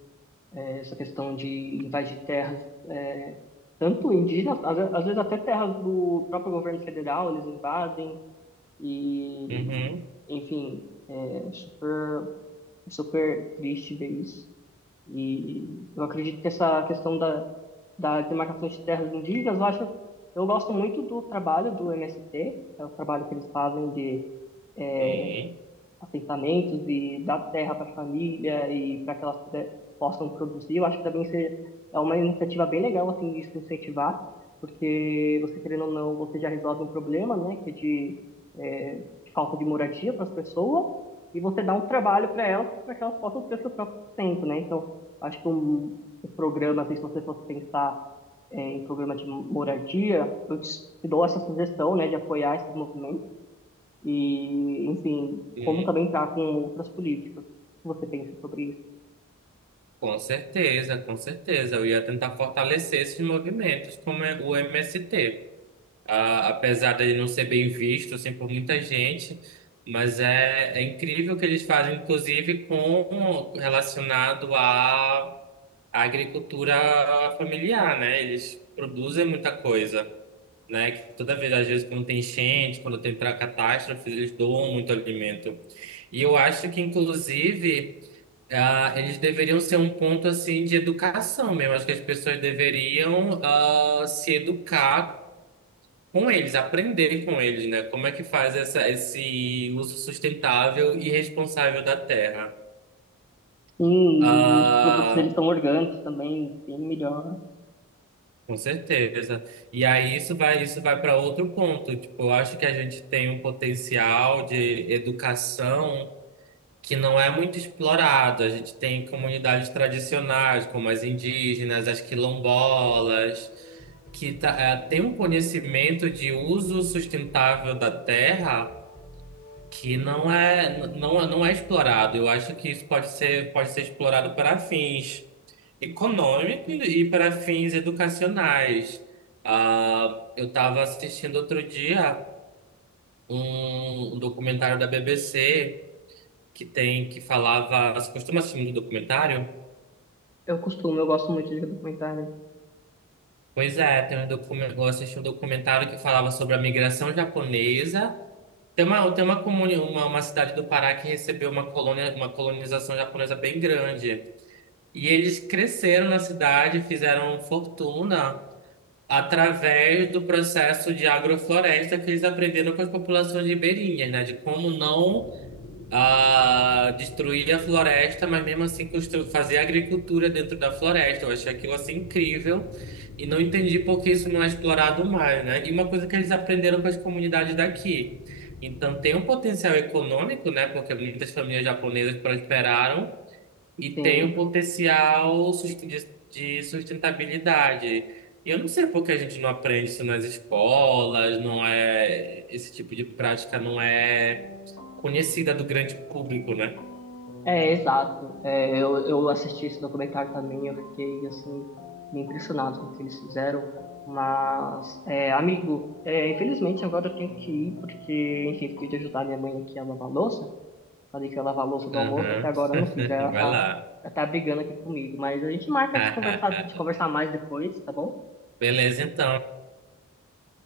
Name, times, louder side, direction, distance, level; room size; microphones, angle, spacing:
voice 1, 0.5-3.4 3.8-8.2 8.8-10.0 10.3-10.8 11.1-12.3 12.9-14.4 15.1-17.4 18.0-19.9 20.4-22.5 22.8-24.2 24.8-25.4 26.1-29.7 30.0-31.5 31.9-34.2 34.8-38.1 38.5-39.0 39.3-40.8 41.3-43.9 44.2-44.8 45.2-45.9 46.4-47.9 48.5-53.2 54.0-57.2 57.8-58.7 103.8-107.4 150.5-152.3 194.0-194.3 207.4-211.7 212.1-213.6 214.1-220.4 221.1-223.6 224.2-228.1, left 1 dB, 10° left, 0.6 m, -27 dB
voice 2, 9.5-10.0 25.0-25.5 55.6-55.8 60.0-65.4 66.1-69.5 69.9-75.3 75.9-80.1 80.7-87.9 88.5-95.2 96.1-102.5 104.2-105.3 108.5-116.1 116.8-123.5 124.1-128.7 129.7-135.2 135.8-139.0 139.4-142.2 143.3-145.8 146.6-149.5 153.6-158.2 158.8-164.2 164.9-168.4 169.1-175.3 175.9-193.1 193.8-196.1 196.3-198.0 198.5-204.4 205.0-206.8 221.9-222.5 222.7-223.8 225.9-226.7 228.6-229.4, right 6 dB, 70° right, 0.4 m, -24 dB
sound 1, 122.9-133.0, left 1 dB, 40° left, 1.1 m, -47 dB
sound 2, 175.1-189.2, left 2 dB, 85° left, 0.7 m, -43 dB
sound 3, 203.5-219.0, left 1 dB, 60° left, 1.0 m, -43 dB
14.0 x 9.8 x 3.1 m
head